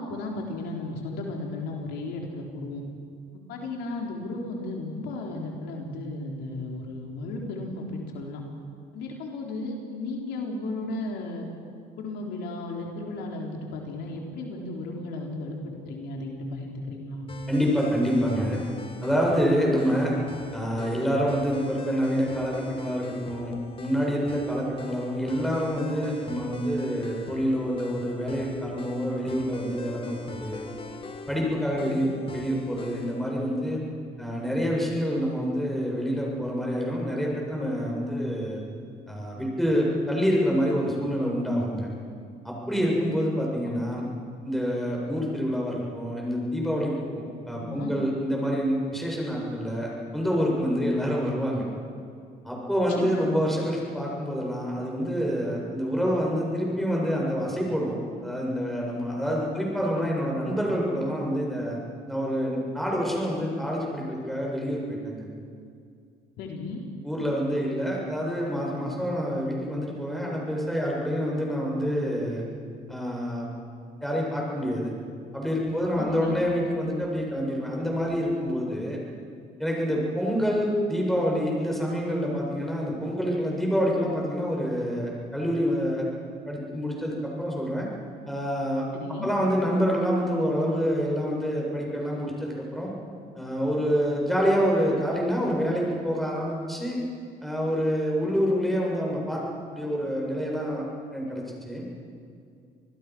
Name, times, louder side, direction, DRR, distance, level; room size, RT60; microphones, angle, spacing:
voice 1, 0.0-2.8 3.5-8.4 8.9-11.5 12.0-17.3 31.8-32.1 43.6-43.7 47.5-47.9 53.0-53.2 66.4-66.8 76.0-76.4 88.9-89.3, left 2 dB, 85° left, 0 dB, 4.0 m, -35 dB
sound 1, 17.3-33.3, left 4 dB, 30° left, 2.0 m, -42 dB
voice 2, 17.5-18.6 19.0-20.1 20.5-23.5 23.8-30.6 31.3-33.8 34.2-38.6 39.1-41.9 42.4-44.1 44.4-51.6 52.4-61.8 62.1-65.3 67.0-72.4 72.9-73.5 74.0-74.9 75.3-79.0 79.6-86.1 86.5-87.9 88.3-88.8 89.2-92.9 93.4-97.0 97.4-99.4 99.7-100.8 101.1-101.8, equal, ahead, -2 dB, 7.4 m, -27 dB
27.0 x 20.0 x 6.2 m, 2.3 s
cardioid pair, 110°, 17 cm